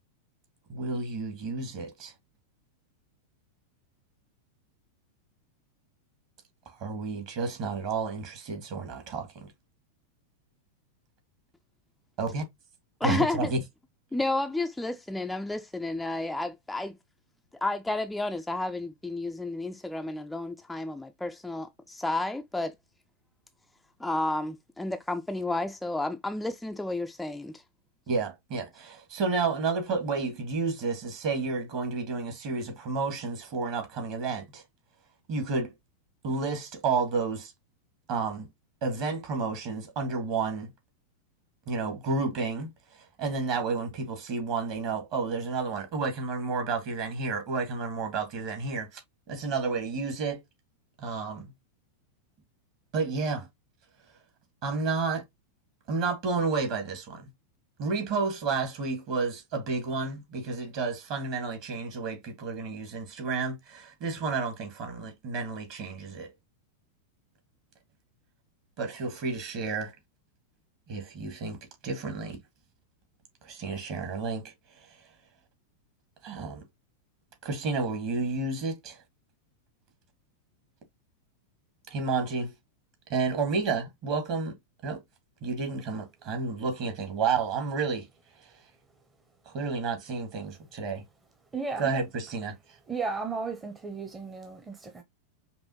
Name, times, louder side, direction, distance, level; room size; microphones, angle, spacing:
voice 1, 0.7-2.1 6.8-9.5 12.2-12.4 13.0-13.6 28.1-34.6 35.3-35.7 36.2-37.5 38.1-38.5 38.8-40.7 41.7-42.7 43.2-49.0 49.3-50.4 51.0-51.5 52.9-53.5 54.6-55.2 55.9-57.3 57.8-66.3 68.8-69.9 70.9-71.6 71.8-72.4 73.4-74.5 76.2-76.6 77.4-79.0 81.9-82.5 83.1-84.6 84.8-85.0 85.4-88.1 89.4-91.0 91.8-92.5, right 4 dB, 45° right, 1.7 m, -31 dB
voice 2, 13.0-13.6 14.1-17.0 17.6-22.7 24.0-27.6, left 2 dB, 5° left, 0.3 m, -31 dB
voice 3, 91.5-91.9 92.9-95.0, right 4 dB, 15° right, 0.7 m, -34 dB
5.3 x 2.6 x 2.9 m
figure-of-eight pair, 90°, 0 cm